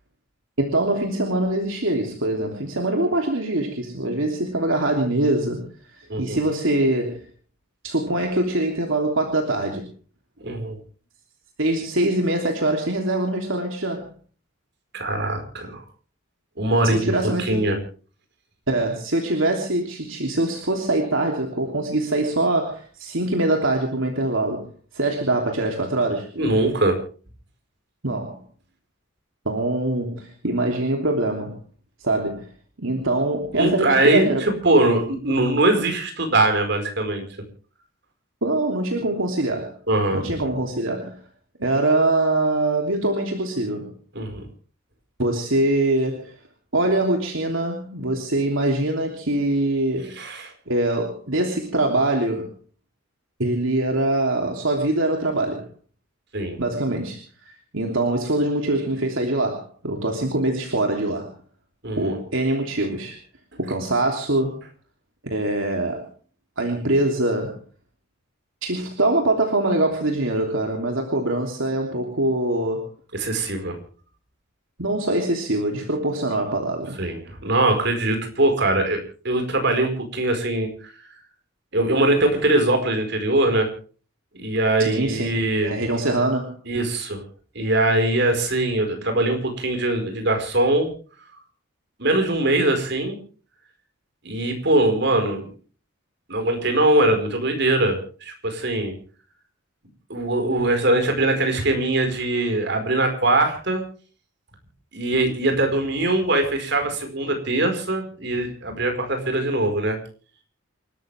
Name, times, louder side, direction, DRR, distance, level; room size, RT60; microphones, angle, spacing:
voice 1, 0.6-5.6 6.0-7.2 7.8-9.9 11.6-14.1 16.9-17.7 18.7-24.7 24.9-26.3 28.0-28.4 29.4-31.6 32.0-32.5 32.8-34.5 38.4-39.8 40.1-41.2 41.6-43.9 45.2-46.4 46.7-50.2 50.7-52.5 53.4-55.7 56.6-57.2 57.7-61.3 62.0-63.2 63.6-64.6 65.2-66.1 66.6-67.6 68.6-72.9 74.8-77.0 84.8-85.3 85.6-86.5, right 2 dB, 70° right, 2 dB, 3.1 m, -23 dB
voice 2, 6.1-6.4 10.4-10.8 14.9-15.8 16.6-17.1 17.4-17.8 26.3-27.0 33.5-37.2 39.9-40.2 44.1-44.5 50.2-50.5 56.3-56.6 61.8-62.2 73.1-73.8 77.0-80.9 81.7-83.7 84.3-85.8 86.7-87.2 87.5-90.9 92.0-93.2 94.2-95.5 96.3-98.9 100.1-103.8 104.9-110.0, right 2 dB, 55° right, 5 dB, 5.0 m, -22 dB
28.5 x 13.0 x 3.5 m, 0.39 s
head